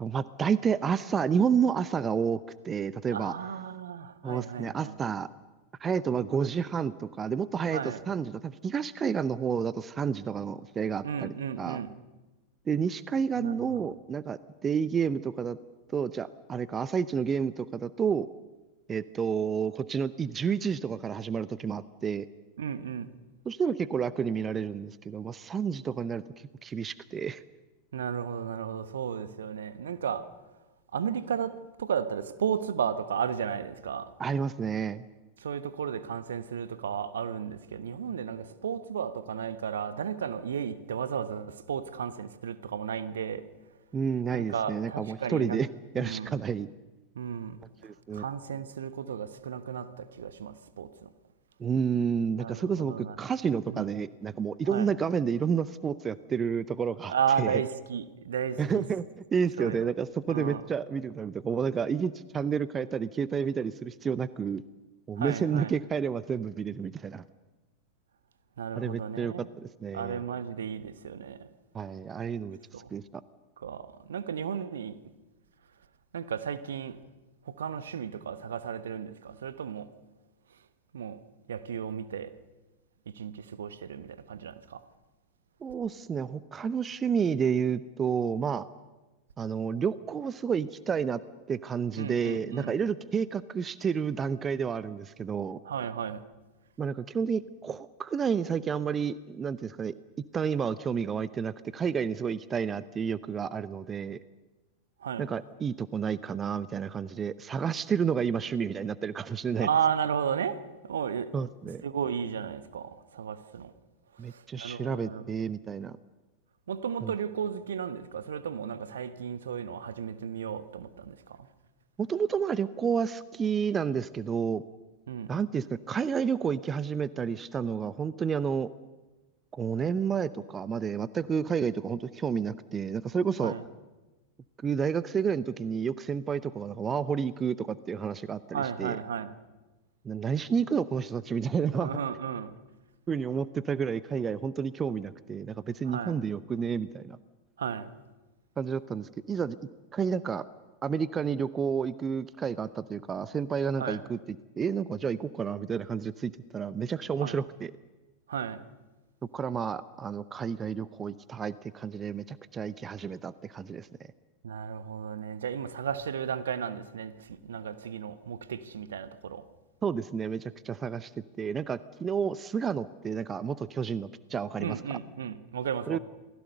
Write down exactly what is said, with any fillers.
まあ、大体朝、日本の朝が多くて、例えば、ああ、はいそうですね、はいはい。朝、早いとまあごじはんとか、で、もっと早いとはい。さんじとか、多分東海岸の方だとさんじとかの試合があったりとうんうんうか、ん。で、西海岸なるほの、ど。なんか、デイゲームとかだと、じゃあ、あれか、朝一のゲームとかだと、えっと、こっちのいじゅういちじとかから始まる時もあって、うんうん。そしたら結構楽に見られるんですけど、まあさんじとかになると結構厳しくて。なるほどなるほど。そうですよね。なんか、アメリカだとかだったらスポーツバーとかあるじゃないですか。ありますね。そういうところで観戦するとかはあるんですけど、日本でなんかスポーツバーとかないから、誰かの家行ってわざわざスポーツ観戦するとかもないんで、うん、なないですね。なんかもうか確かになんか、一人でやるしかうん、ないうん、感じですね。観戦することが少なくなった気がします、スポーツの。うーん、なんかそれこそなるほど、僕カジなるほど。ノとかで、なんかもういろんな画はい。面でいろんなスポーツやってるところがあっああ、大て、好き、大好きです。いいですよね。なんそういうの。かそこでめっちゃうん。見てたりとか、もうなんかいちいちチャンネル変えたり、携帯見たりする必要なく、もう目はいはい。線だけ変えれば全部見れるみたいな。なるほあれめっちゃ良かったどね。ですあれね。マジでいいですよね。はい。ああいうのめっちゃ好きでした。そっか。なんか日本に、なんか最近、他の趣味とか探されてるんですか？それとも、もう野球を見て、一日過ごしてるみたいな感じなんですか？そうですね。他の趣味で言うと、まあ、あの、旅行すごい行きたいなって感うんうんうじで、なんかいろいろん。計画してる段階ではあるんですけど、はいはまあなんか基本的に国内に最近あんまり、なんていうんですかね、一旦今は興味が湧いてなくて、海外にすごい行きたいなっていう意欲があるので、い。はい。なんかいいとこないかな、みたいな感じで、探してるのが今趣味みたいになってるかもしれないです。ああ、なるほどね。おい、そうですね。すごいいいじゃないですか。探すの。めっちゃなるほど、調べなるほど。て、みたいなもともと感じ。旅行好きなんですか？それともなんか最近そういうのを始めてみようと思ったんですか？もともとまあ旅行は好きなんですけど、うん。なんていうんですかね、海外旅行行き始めたりしたのが、本当にあの、ごねんまえとかまで全く海外とか本当に興味なくて、なんかそれこそ、は僕大学生ぐらいの時によく先輩とかがなんかワーホリ行くとかっていう話があったい。はいはいりして、はな何しに行くのこの人たちみたいい。うんうな んうん。ふうに思ってたぐらい海外本当に興味なくて、なんか別に日本でよはくねみたいない。は感じだったんですけど、いざ一回なんかアメリカに旅行行く機会があったというか、先輩がなんい。か行くって言って、えーなんかじゃあ行こうかなみたいな感じでついてったらめちゃくちゃ面白くはい。て、はい。はい。そこからまあ、あの、海外旅行行きたいって感じでめちゃくちゃ行き始めたって感じですね。なるほどね。じゃあ今探してる段階なんですね。つなんか次の目的地みたいなところ。そうですね。めちゃくちゃ探してて、なんか昨日、菅野ってなんか元巨人のピッチャーわかりうんうんますか？うん。わかりますそれよ。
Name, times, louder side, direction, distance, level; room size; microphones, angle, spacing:
voice 1, 0.0-3.3 4.2-5.3 5.8-11.8 12.7-15.6 15.9-18.3 18.9-22.3 23.5-26.2 26.6-27.4 34.2-35.0 43.9-45.7 45.9-46.7 47.8-48.2 51.6-57.1 57.4-57.6 58.6-59.0 59.3-64.6 65.1-67.2 68.8-69.3 69.8-70.2 71.7-72.6 72.9-73.2 85.6-88.7 89.4-91.2 91.5-95.6 96.8-99.9 100.3-104.2 105.2-109.7 111.3-111.8 114.2-116.0 117.0-117.1 122.0-124.6 125.3-128.7 129.5-133.5 134.6-139.0 140.0-141.9 143.1-147.2 148.6-149.6 149.9-150.4 150.8-154.2 154.6-157.7 159.3-163.9 169.8-171.1 171.4-174.8 175.9-176.0, right 6 dB, 20° right, 0.7 m, -30 dB
voice 2, 3.1-5.0 7.7-8.0 11.0-11.9 13.4-13.8 22.6-23.1 27.9-30.3 30.9-34.1 35.4-43.4 44.3-45.6 46.0-46.3 47.1-47.6 48.1-51.1 52.4-53.2 53.7-53.8 54.7-54.9 57.1-58.8 59.6-59.9 60.3-60.6 65.2-65.8 68.6-69.5 69.9-71.5 72.7-72.9 73.6-75.0 76.1-77.0 77.5-79.9 80.9-81.2 81.5-82.3 83.1-84.8 92.0-92.7 95.6-96.2 105.0-105.3 109.6-111.3 111.8-113.7 114.1-115.4 116.7-121.5 125.1-125.3 133.4-133.6 138.5-139.3 141.8-142.5 145.8-146.1 147.6-147.9 153.8-154.0 157.2-157.4 158.3-158.6 164.4-169.5 174.6-176.0, right 8 dB, 65° right, 1.2 m, -34 dB
28.5 x 19.5 x 6.8 m
figure-of-eight pair, 90°, 0 cm